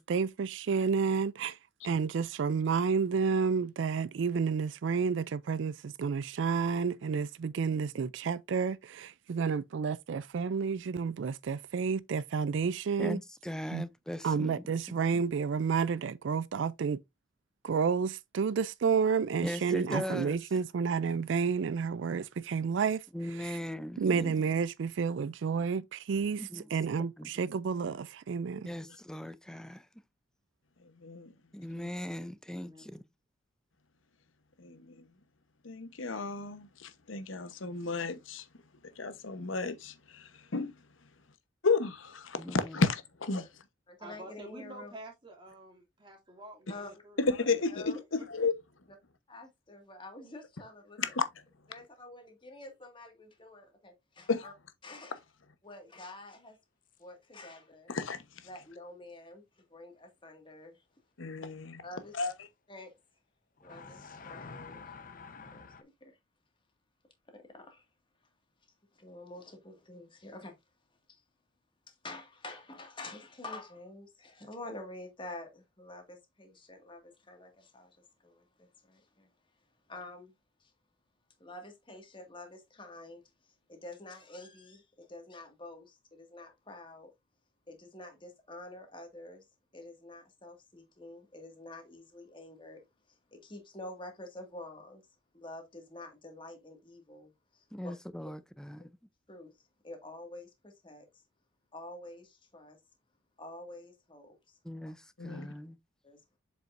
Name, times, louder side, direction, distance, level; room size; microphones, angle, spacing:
voice 1, 0.0-1.6 1.8-13.2 13.7-13.8 14.2-17.0 17.6-23.0 23.4-23.6 24.0-26.4 26.7-28.7, right 5 dB, 70° right, 0.4 m, -30 dB
voice 2, 13.0-14.6 19.4-20.4 23.1-24.4 26.4-26.7 27.0-27.3 28.6-29.9 31.5-33.0 42.4-42.8 97.7-98.9 104.6-105.8, equal, 5° left, 0.5 m, -39 dB
voice 3, 31.0-31.3 31.8-31.9 34.6-34.9 35.6-38.4 39.0-40.7 41.6-43.5 47.2-48.6 51.0-51.3 54.3-54.5 57.9-58.2 61.2-61.8 62.2-62.3 105.2-105.5, left 4 dB, 80° left, 1.0 m, -32 dB
voice 4, 32.5-32.8 44.0-47.6 48.2-48.5, right 1 dB, 25° right, 2.5 m, -49 dB
voice 5, 43.9-44.9 46.7-46.9 47.7-48.0 49.3-51.0 51.7-54.5 54.8-55.2 55.6-56.6 57.0-57.9 58.5-60.8 61.8-62.1 62.7-62.9 63.6-64.0 64.2-64.8 65.5-66.2 67.3-67.8 68.9-70.6 71.1-71.2 71.9-79.3 79.9-80.3 80.6-80.7 81.4-87.1 87.7-89.5 89.7-95.0 95.3-98.0 99.3-99.6 99.8-101.2 101.7-102.8 103.4-104.6 106.0-106.2, left 2 dB, 25° left, 1.9 m, -48 dB
sound 1, 56.9-57.0 57.6-57.7 62.2-62.3 63.6-65.8, left 4 dB, 45° left, 0.8 m, -48 dB
7.4 x 5.4 x 2.5 m
head